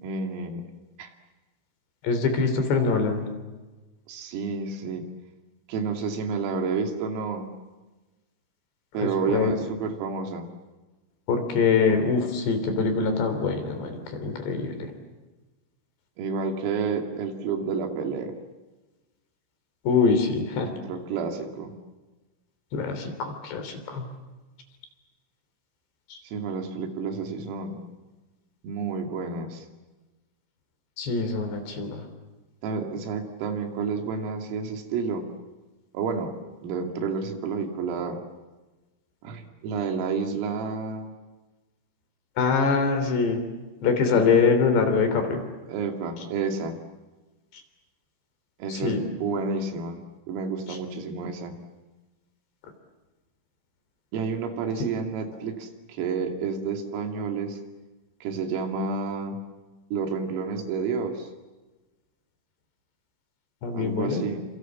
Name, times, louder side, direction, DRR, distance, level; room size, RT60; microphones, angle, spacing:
voice 1, 0.0-0.6 1.0-1.1 4.1-5.0 5.7-7.5 9.0-10.5 16.2-18.3 20.7-21.7 26.2-27.8 28.6-29.7 32.6-35.3 35.9-38.2 39.2-41.1 44.1-44.4 45.7-46.8 48.6-51.6 54.1-57.6 58.2-59.4 59.9-61.3 63.7-64.4, right 5 dB, 85° right, 4 dB, 5.3 m, -30 dB
voice 2, 2.0-3.2 9.0-9.5 11.3-14.9 19.9-20.7 22.7-24.0 26.1-26.2 31.0-32.0 42.4-43.4 43.8-45.4 47.5-47.6 48.7-49.0 50.7-50.8 63.6-64.3, left 4 dB, 60° left, 7 dB, 5.4 m, -24 dB
29.5 x 27.0 x 7.4 m, 1.2 s
omnidirectional pair, 5.8 m